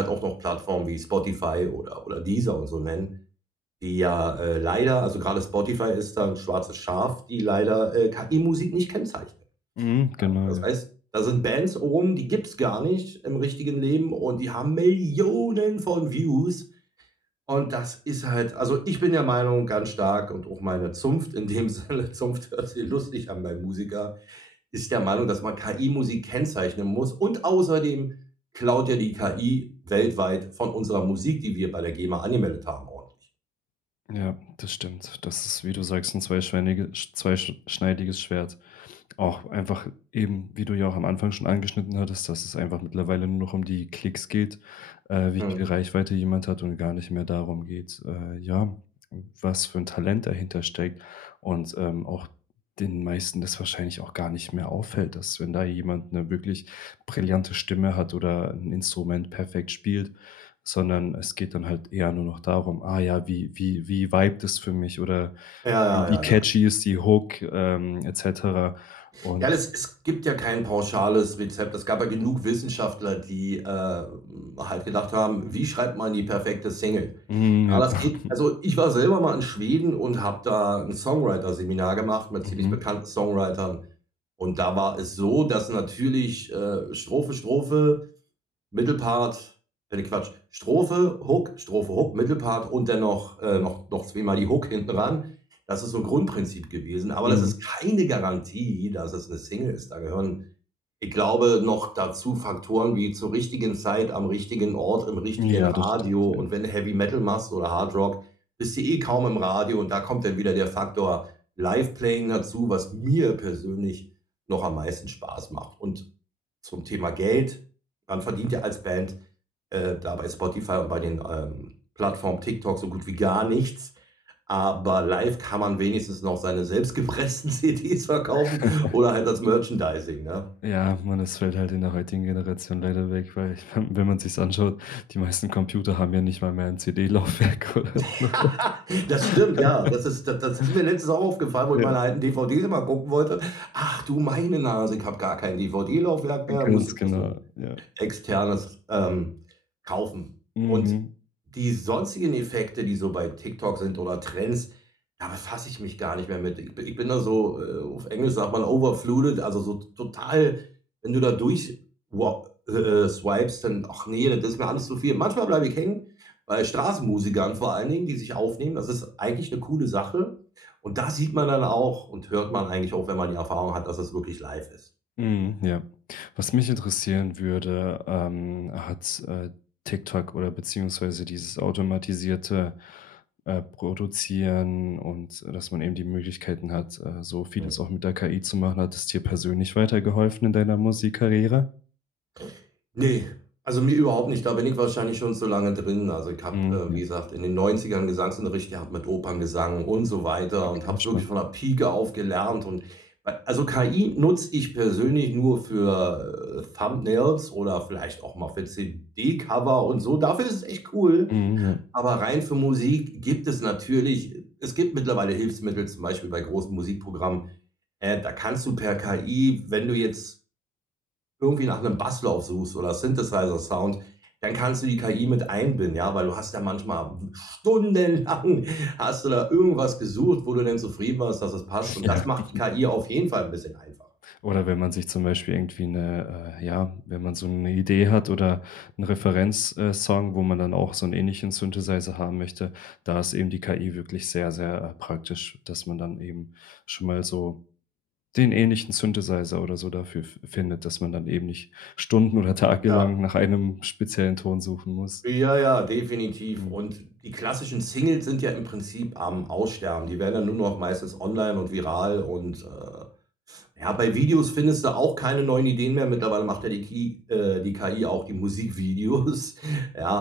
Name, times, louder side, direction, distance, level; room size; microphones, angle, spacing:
voice 1, 0.0-3.1 3.8-9.2 10.6-10.8 11.1-16.6 17.5-28.1 28.5-33.0 45.4-45.6 65.6-66.4 69.2-77.1 77.7-83.8 84.4-88.0 88.7-89.5 89.9-90.3 90.6-95.3 95.7-100.3 101.0-108.2 108.6-111.2 111.6-114.0 114.5-115.9 116.7-117.6 118.1-119.1 119.7-121.6 122.0-123.9 124.5-130.4 137.9-146.8 147.1-147.3 148.0-149.3 149.9-150.2 150.7-150.9 151.5-154.6 155.2-160.6 161.0-161.7 162.1-162.4 162.7-170.3 170.6-174.6 187.6-187.7 192.4-192.6 192.9-193.3 193.7-211.3 211.6-217.4 218.0-220.3 221.4-223.9 224.4-233.9 252.9-253.0 255.2-263.0 263.5-270.2, right 3 dB, 20° right, 1.3 m, -25 dB
voice 2, 9.8-10.7 34.1-48.8 49.1-52.3 52.8-65.7 65.9-69.5 77.3-78.1 82.4-82.8 97.2-97.5 105.4-105.9 128.4-128.9 130.6-138.5 139.2-139.9 140.6-140.8 141.7-142.0 146.5-147.8 150.6-151.1 175.2-175.8 176.1-179.5 179.9-183.2 183.5-191.7 196.5-197.0 200.9-201.2 211.3-211.8 231.8-232.3 234.2-247.6 248.3-255.2 256.6-256.8, left 9 dB, 55° left, 0.5 m, -26 dB
5.5 x 3.8 x 5.0 m
cardioid pair, 110°, 17 cm